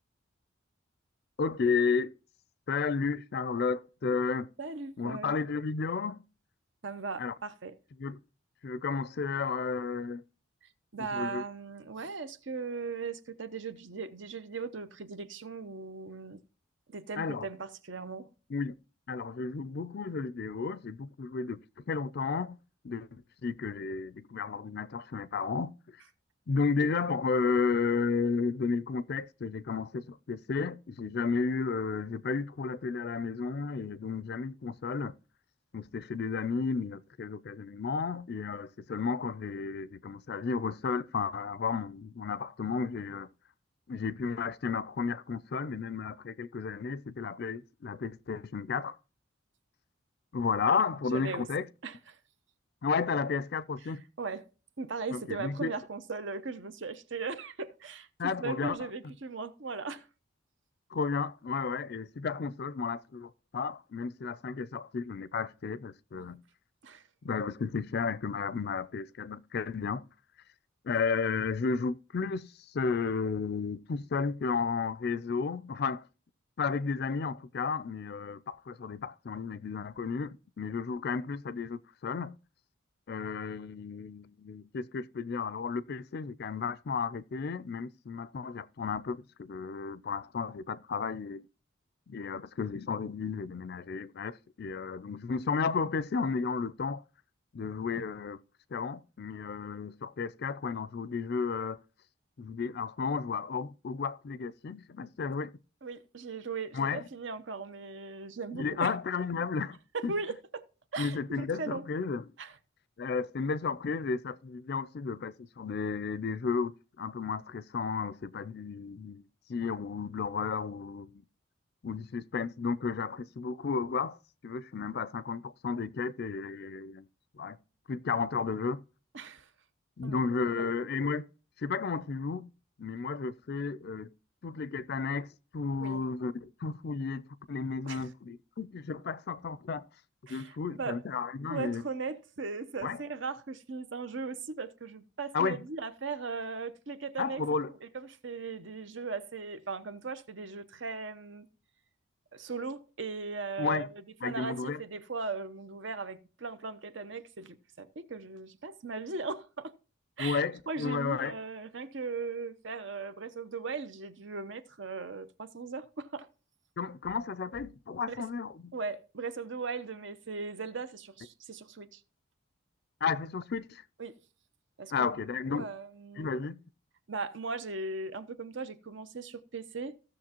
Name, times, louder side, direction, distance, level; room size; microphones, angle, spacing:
voice 1, 1.4-2.1 2.7-4.5 5.0-6.2 7.2-7.3 8.0-8.2 8.6-10.2 11.0-11.4 17.2-17.5 18.5-18.8 19.1-21.6 21.9-22.6 22.8-25.7 26.5-35.1 35.7-43.3 43.9-49.0 50.3-51.7 52.8-54.0 55.1-55.7 58.2-58.8 60.9-66.4 67.2-70.0 70.8-72.5 72.7-76.0 76.6-82.4 83.1-91.5 92.1-97.0 97.5-98.4 98.7-101.8 102.4-105.5 106.7-107.0 108.5-110.1 111.0-112.2 113.0-119.2 119.5-121.2 121.8-124.2 124.4-127.1 127.3-127.6 127.9-128.8 130.0-131.3 131.6-132.5 132.8-134.1 134.4-135.3 135.5-139.9 140.3-141.8 142.8-143.0 145.3-145.6 147.2-147.7 153.6-153.9 154.2-154.8 160.2-161.4 166.8-168.7 173.0-173.8 174.9-175.7 176.2-176.6, left 5 dB, 50° left, 0.4 m, -33 dB
voice 2, 4.6-5.4 6.8-7.7 10.6-16.4 16.9-18.3 51.1-51.5 51.8-52.2 53.8-54.5 54.8-60.1 66.1-66.4 66.8-67.0 105.8-108.9 109.9-110.7 110.9-111.9 112.4-112.6 129.1-129.5 130.0-130.7 135.8-136.0 137.9-138.1 140.3-141.0 141.5-147.4 147.8-151.5 152.3-159.7 160.2-166.3 168.1-168.3 168.7-172.0 174.0-174.2 174.8-175.2 175.5-176.3 177.1-180.0, right 4 dB, 65° right, 0.8 m, -38 dB
15.5 x 6.6 x 2.9 m
head